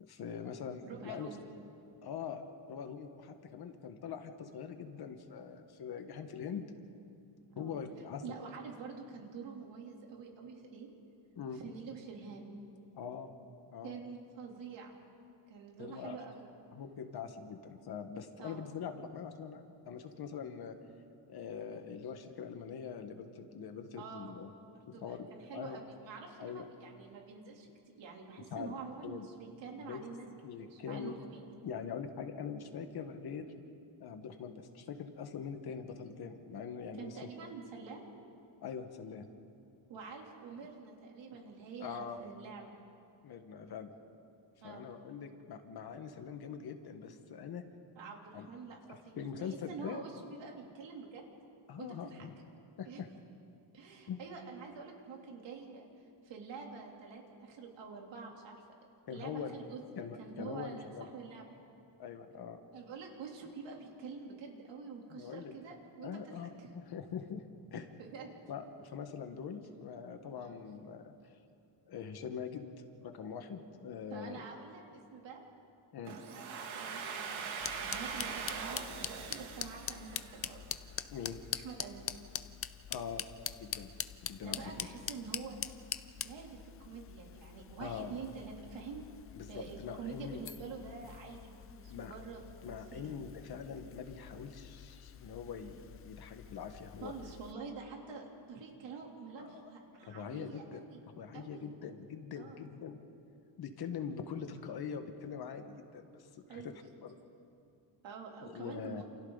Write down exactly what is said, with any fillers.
في مثلا ربع جحيم مست... الأم. اه ربع الأم، وحتى كمان كان طلع حتة صغيرة جدا في في جحيم في الهند، هو اه لا، عسل. وعارف برضو كان دوره مميز قوي قوي في ايه؟ في امم نيلي وشريهان. اه اه كان فظيع، كان دوره حلو هو قوي. هو بجد عسل جدا. فبس انا بالنسبه لي اه عبد الرحمن، عشان انا لما شفت مثلا آه، اللي هو الشركه الالمانيه اللي بدات اللي بدات ال- اه الحوار. اردوغان كان حلو ايوه قوي، معرفش ليه ما بي ايوه يعني ما بينزلش كتير، يعني مش بحس ان هو عارف عموما هو مش بيتكلم عليه الناس بص كتير مع انه كان، مفيد. يعني اقول لك حاجه، انا مش فاكر غير عبد الرحمن، بس مش فاكر اصلا مين التاني البطل التاني، مع انه يعني كان مثلا. تقريبا سلام. ايوه سلام. وعارف وميرنا تقريبا اللي هي في اه اللعبة. ميرنا فعلا. اه فانا بقول لك مع, مع ان سلام جامد جدا، بس انا عبد يعني الرحمن لا فظيع، في تحس المسلسل ان هو ده وشه بيبقى بيتكلم بجد وانت اه بتضحك. ايوه انا عايزه اقولك ان هو كان جايب في اللعبه ثلاثة اخر او اربعه مش عارفه، كان اللعبه هو اخر جزء كان كان كان هو هو صاحب سلام. اللعبه. ايوه اه انا بقولك وشه بيبقى بيتكلم بجد قوي ومكشر بقول لك كده وانت اه اه بتضحك. بجد. ف- فمثلا دول آه، طبعا آه، هشام ماجد رقم واحد. طب انا آه، اقول لك اسم بقى، مم. يعني آه يعني ممكن ما يبقاش في دماغك دلوقتي بس انا عارفه ان انت بتحبه قوي. مين؟ احمد امين. اه جدا جدا ده على بقى فكره. تحس ان هو نادر في الكوميديا، يعني واحد اه اتنين تلاته فاهم. آه، بالظبط، مع الكوميديا ان بالنسبه له ده عادي، مش مع مجرد مع آه، ان فعلا ما بيحاولش ان هو ي- يضحكك بالعافيه. هو خالص والله، ده حتى طريقه كلامه ملامحه ه- طبيعيه عاديه جدا، قوي طبيعيه قوي. جدا جدا اه جدا. بيتكلم بكل تلقائيه وبيتكلم عادي جدا، بس ايوه. هتضحك برضه. اه وكمان و...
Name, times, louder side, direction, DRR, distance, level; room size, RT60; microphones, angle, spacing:
voice 1, 0.0-1.3 2.0-2.4 2.7-6.7 7.6-8.2 11.3-11.6 12.9-13.3 13.7-13.9 15.8-16.2 16.7-20.8 21.3-24.5 25.0-25.3 25.5-25.8 26.4-26.7 28.5-28.7 29.0-29.2 29.8-30.1 30.4-31.1 31.6-33.5 34.0-37.5 38.6-39.3 41.8-42.2 43.2-43.9 44.6-47.6 48.3-48.5 48.9-50.0 51.7-52.3 52.8-53.1 54.1-54.2 59.1-59.6 60.0-61.1 62.0-62.6 65.1-65.5 66.0-66.5 66.9-67.4 67.7-67.9 68.5-71.1 71.9-74.5 75.9-76.2 81.1-81.4 82.9-83.2 83.6-83.9 84.2-84.6 87.8-88.1 89.3-90.4 91.9-92.1 92.6-97.1 99.4-99.7 100.1-103.0 103.6-106.6 107.0-107.1 108.4-109.0, left 7 dB, 55° left, 6 dB, 1.6 m, -43 dB
voice 2, 0.8-1.5 7.5-7.8 8.2-10.9 11.5-12.5 13.8-15.0 15.5-16.5 18.4-18.7 24.0-24.4 24.9-27.7 28.0-30.3 30.6-31.5 37.0-38.0 39.9-42.7 44.6-44.9 48.0-48.8 49.0-51.2 51.8-52.3 52.9-53.0 53.7-55.9 56.2-58.6 59.1-59.8 60.2-61.5 62.7-66.7 68.0-68.3 70.4-70.6 74.1-75.4 76.3-77.5 77.8-80.6 81.5-82.1 84.3-85.8 86.2-89.0 89.5-93.1 97.0-101.0 101.3-101.8 102.4-102.6 106.5-106.8 108.0-109.0, right 5 dB, 70° right, 0 dB, 3.5 m, -47 dB
Domestic sounds home sounds, 76.1-80.8, right 6 dB, 90° right, 2.4 m, -42 dB
sound 1, 77.6-97.5, left 9 dB, 30° left, 0.5 m, -45 dB
29.0 x 28.5 x 4.1 m, 2.6 s
cardioid pair, 175°, 46 cm